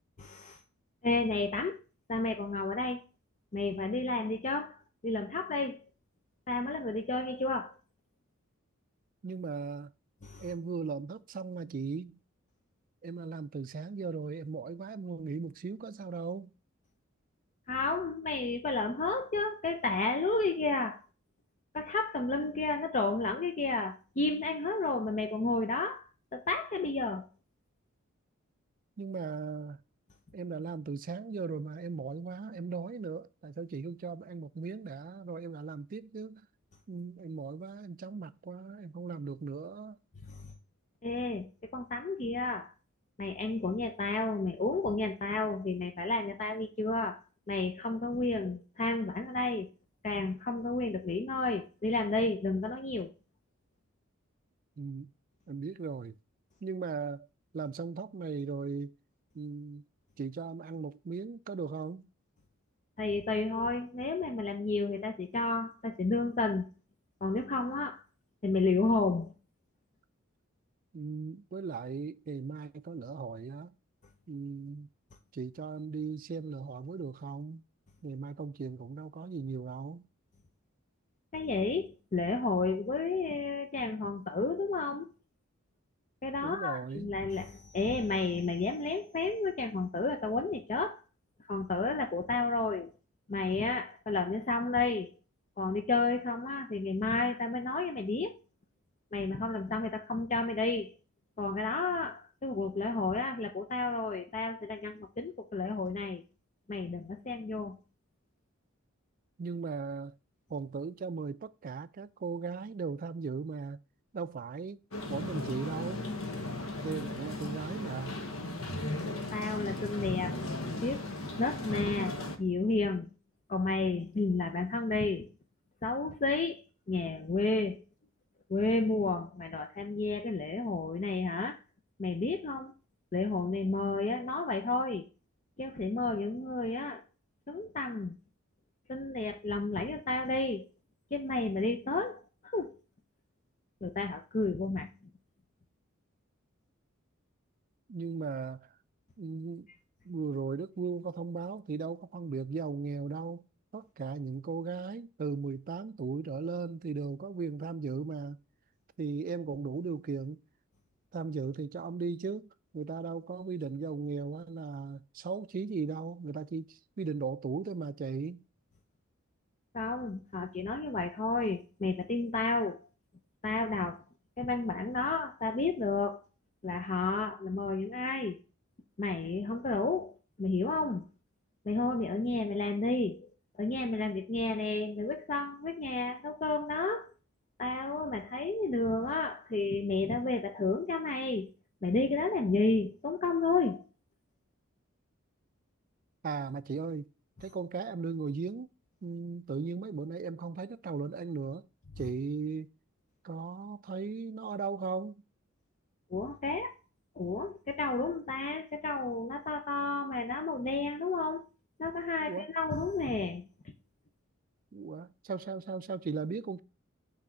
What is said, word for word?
Ê này Tắm, sao mày còn ngồi ở đây? Mày phải đi làm đi chứ, đi làm thóc đi. Tao mới là người đi chơi nghe chưa? Nhưng mà em vừa làm thấp xong mà chị, em đã làm từ sáng giờ rồi, em mỏi quá, em ngồi nghỉ một xíu có sao đâu. Không, mày phải làm hết chứ. Cái tạ lúa kia kìa, cái thóc tùm lum kia, nó trộn lẫn kia kìa. Chim nó ăn hết rồi mà mày còn ngồi đó. Tao tát cái bây giờ. Nhưng mà em đã làm từ sáng giờ rồi mà em mỏi quá, em đói nữa. Tại sao chị không cho em ăn một miếng đã, rồi em đã làm tiếp chứ? Ừ, em mỏi quá, em chóng mặt quá, em không làm được nữa. Ê, cái con Tắm kia, mày ăn của nhà tao, mày uống của nhà tao thì mày phải làm cho tao đi chưa? Mày không có quyền than vãn ở đây, càng không có quyền được nghỉ ngơi. Đi làm đi, đừng có nói nhiều. Ừ, em biết rồi. Nhưng mà làm xong thóc này rồi, ừ, chị cho em ăn một miếng có được không? Thì tùy thôi, nếu mà mày làm nhiều thì tao sẽ cho, tao sẽ nương tình. Còn nếu không á, thì mày liệu hồn. Ừ, với lại ngày mai có lễ hội á, ừ, chị cho em đi xem lễ hội mới được không? Ngày mai công chuyện cũng đâu có gì nhiều đâu. Cái gì? Lễ hội với ờ, chàng hoàng tử đúng không? Cái đó Đúng rồi. là là ê mày mày dám lén phén với chàng hoàng tử là tao quýnh mày chết. Hoàng tử là của tao rồi. Mày á phải làm cho xong đi. Còn đi chơi hay không á thì ngày mai tao mới nói với mày biết. Mày mà không làm xong thì tao không cho mày đi. Còn cái đó cái cuộc lễ hội á là của tao rồi, tao sẽ là nhân vật chính của cái lễ hội này. Mày đừng có xen vô. Nhưng mà hoàng tử cho mời tất cả các cô gái đều tham dự mà, đâu phải mỗi mình chị đâu. Em cũng là con gái mà. Tao là xinh đẹp, biết rất nè, dịu hiền. Còn mày nhìn lại bản thân đi. Xấu xí, nhà quê, quê mùa. Mày đòi tham gia cái lễ hội này hả? Mày biết không? Lễ hội này mời á, nói vậy thôi. Chứ sẽ mời những người á, xứng tầm, xinh đẹp, lộng lẫy cho tao đi. Chứ mày mà đi tới, hừ, người ta họ cười vô mặt. Nhưng mà ừ, vừa rồi Đức Vương có thông báo thì đâu có phân biệt giàu nghèo đâu. Tất cả những cô gái từ mười tám tuổi trở lên thì đều có quyền tham dự mà. Thì em cũng đủ điều kiện tham dự thì cho ông đi chứ. Người ta đâu có quy định giàu nghèo á là xấu chí gì đâu. Người ta chỉ quy định độ tuổi thôi mà chị. Không, họ chỉ nói như vậy thôi. Mày phải tin tao. Tao đọc cái văn bản đó, tao biết được là họ là mời những ai. Mày không có đủ, mày hiểu không? Mày thôi mày ở nhà mày làm đi. Ở nhà mày làm việc nhà nè, mày quét sân quét nhà nấu cơm đó. Tao á, mà thấy đường á thì mẹ tao về và thưởng cho mày. Mày đi cái đó làm gì, tốn công thôi. À mà chị ơi, cái con cá em nuôi ngồi giếng, ừ, tự nhiên mấy bữa nay em không thấy nó trầu lên ăn nữa. Chị có thấy nó ở đâu không? Ủa cá, ủa cái trâu đúng không ta? Cái trâu nó to to mà nó màu đen đúng không? Nó có hai Ủa? cái râu đúng nè. Ủa? Sao sao sao sao chị lại biết con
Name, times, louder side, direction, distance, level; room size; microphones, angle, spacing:
voice 1, 0.2-0.6 1.0-1.8 2.1-3.0 3.5-4.8 5.0-5.8 6.5-7.8 10.2-10.4 17.7-21.0 21.7-27.3 40.2-40.5 41.0-42.7 43.2-47.2 47.5-49.7 50.0-53.1 63.0-66.7 67.2-68.0 68.4-69.3 81.3-85.1 86.2-91.0 91.5-92.9 93.3-95.1 95.6-98.3 99.1-101.0 101.4-106.2 106.7-107.7 119.3-120.4 120.8-121.1 121.4-123.1 123.5-125.3 125.8-127.8 128.5-131.6 132.0-132.7 133.1-135.1 135.6-137.0 137.5-138.2 138.9-140.7 141.1-142.2 142.5-142.7 143.8-144.9 169.7-172.8 173.4-174.0 174.4-176.2 176.6-178.4 179.0-180.1 180.4-181.1 181.7-183.3 183.6-187.1 187.6-191.5 191.8-193.8 206.1-206.7 207.2-211.4 211.8-213.4, left 3 dB, 35° left, 0.5 m, -31 dB
voice 2, 9.2-9.9 10.4-12.2 13.0-16.5 29.0-29.8 30.3-36.5 36.9-40.0 54.8-55.1 55.5-56.2 56.6-57.3 57.5-58.9 59.3-59.8 60.2-62.1 70.9-73.7 74.3-74.9 75.3-77.6 78.0-80.1 86.4-87.2 109.4-110.1 110.5-113.8 114.1-114.8 115.1-116.1 116.8-118.2 147.9-148.7 149.2-149.7 150.0-153.5 153.7-158.4 159.0-160.4 161.1-168.4 196.2-197.1 197.4-198.7 199.0-201.6 202.0-202.7 203.2-205.2 212.3-212.5 214.7-216.6, right 5 dB, 40° right, 0.3 m, -37 dB
sound 1, 114.9-122.4, left 2 dB, 80° left, 1.1 m, -36 dB
6.1 x 3.2 x 5.7 m
head